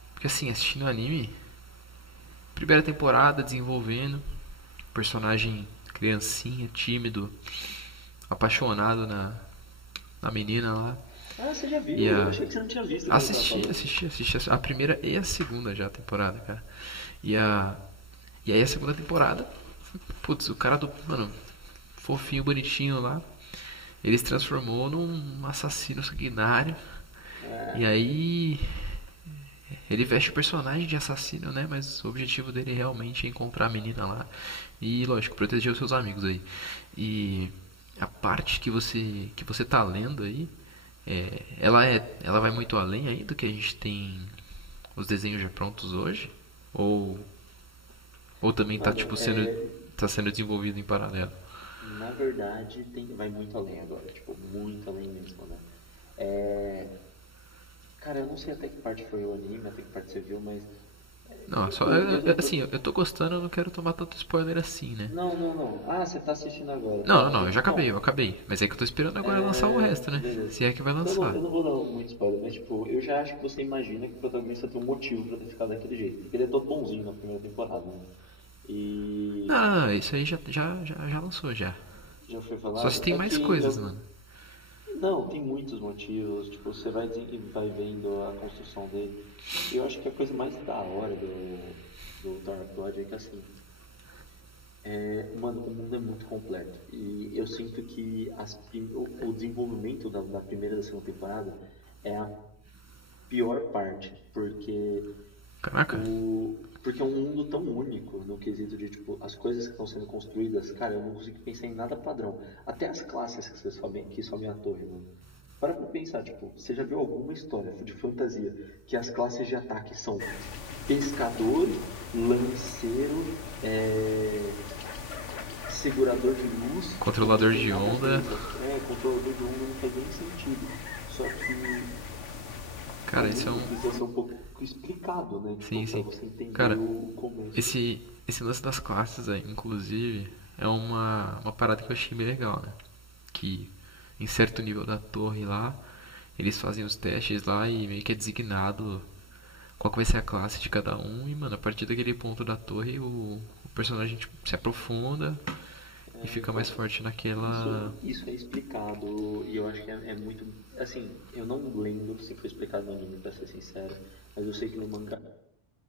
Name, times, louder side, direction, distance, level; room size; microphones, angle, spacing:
voice 1, 0.2-1.4 2.6-4.2 4.9-5.7 6.0-8.0 8.4-9.4 10.2-11.0 11.2-12.4 13.1-17.8 18.5-19.7 20.1-21.5 22.0-29.0 29.3-37.5 38.0-40.5 41.1-44.3 45.0-46.3 46.7-47.2 48.4-49.5 50.0-52.3 61.5-65.1 67.1-71.3 79.5-81.8 82.8-84.0 89.4-89.8 92.0-92.2 105.6-106.1 127.0-128.6 133.1-133.7 135.6-136.0 136.5-136.8 137.5-138.0 138.3-140.3 140.6-142.7 143.3-143.6 144.2-149.0 149.8-153.4 153.8-157.9 158.5-158.6, right 2 dB, 15° right, 1.0 m, -28 dB
voice 2, 11.1-13.8 27.4-27.8 48.3-48.4 48.8-49.7 51.8-55.6 56.2-56.9 58.0-60.8 61.3-62.5 65.1-67.9 69.2-70.5 71.0-78.0 78.7-79.5 82.2-83.8 84.9-89.1 89.5-91.8 92.2-93.5 94.8-101.5 102.0-102.3 103.3-105.1 105.9-106.6 106.8-115.1 115.6-120.5 120.9-121.8 122.1-123.3 123.6-124.6 125.7-131.9 133.2-134.3 134.6-137.7 156.1-156.7 157.4-165.2, left 2 dB, 55° left, 3.6 m, -32 dB
sound 1, 120.2-134.0, left 6 dB, 80° left, 1.5 m, -39 dB
25.0 x 21.5 x 6.4 m
omnidirectional pair, 1.2 m